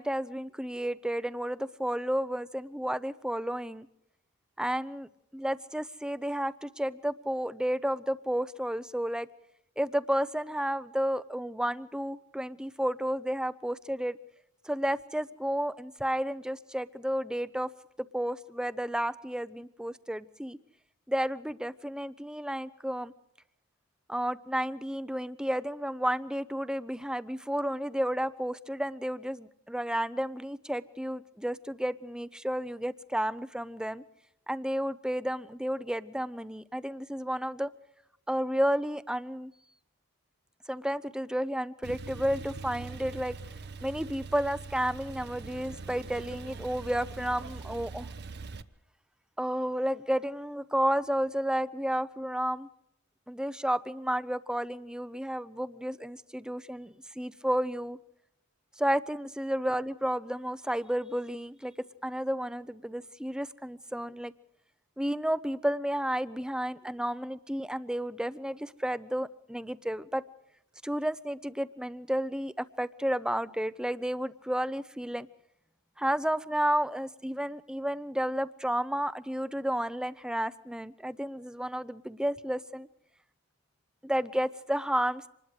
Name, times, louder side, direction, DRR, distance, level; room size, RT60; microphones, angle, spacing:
voice 1, 0.0-3.9 4.6-5.1 5.3-9.3 9.8-14.2 14.6-17.7 18.1-20.6 21.1-23.1 24.1-34.0 34.5-37.7 38.3-39.5 40.7-43.3 43.8-48.1 49.4-52.7 53.3-58.0 58.8-61.7 62.0-64.3 65.0-70.2 70.8-75.3 76.0-82.9 84.0-85.3, equal, 5° right, 14 dB, 0.7 m, -32 dB
Male speech man speaking / Car / Idling, 41.8-48.6, right 4 dB, 50° right, 0.9 m, -42 dB
26.0 x 20.5 x 4.9 m, 0.78 s
head